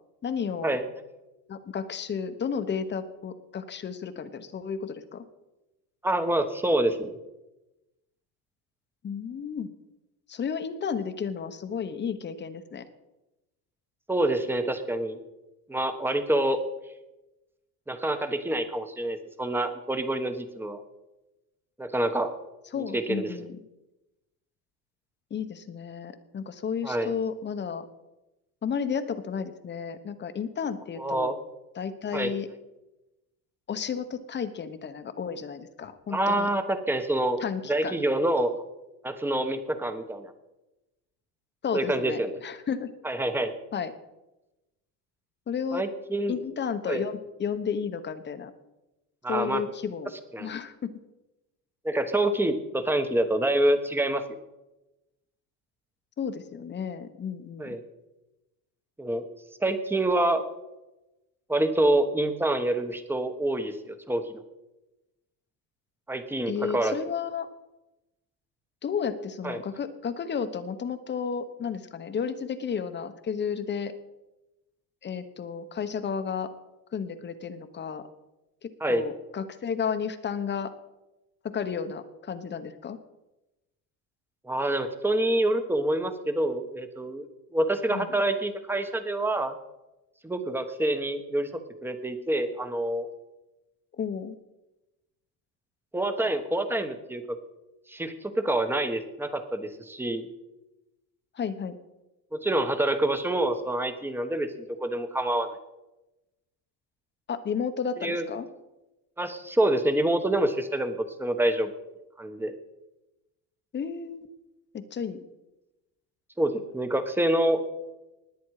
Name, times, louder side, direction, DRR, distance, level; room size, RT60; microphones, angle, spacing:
voice 1, 0.2-0.8 1.5-5.2 9.0-9.7 10.3-12.8 22.7-23.6 25.3-27.9 28.6-31.3 31.7-32.5 33.7-36.5 37.4-38.0 41.6-42.9 43.7-43.9 45.5-45.8 46.3-48.5 49.3-50.1 50.4-50.9 56.2-57.8 66.5-67.5 68.8-73.9 75.0-76.5 76.9-78.0 78.6-80.7 81.4-83.0 87.9-88.2 93.9-94.4 101.3-101.8 107.3-108.5 113.7-114.3 114.7-115.2, left 6 dB, 30° left, 11 dB, 1.1 m, -32 dB
voice 2, 6.0-7.1 14.1-15.2 15.7-16.6 17.9-20.8 21.8-22.3 22.9-23.5 26.8-27.1 31.0-31.4 32.1-32.3 36.1-37.4 37.7-38.5 39.0-40.3 41.7-42.3 43.0-43.5 45.7-46.4 46.9-47.1 49.2-49.6 50.3-50.5 51.8-54.2 57.6-57.8 59.0-59.3 59.6-60.4 61.5-64.2 66.1-66.9 69.4-69.6 78.8-79.0 84.4-87.3 87.5-89.5 90.2-91.5 91.8-93.1 95.9-97.2 97.9-100.3 102.3-105.6 108.0-108.2 109.2-111.7 112.2-112.5 116.4-117.6, right 1 dB, 5° right, 8 dB, 1.2 m, -26 dB
20.0 x 9.0 x 4.9 m, 1.0 s
cardioid pair, 130°, 37 cm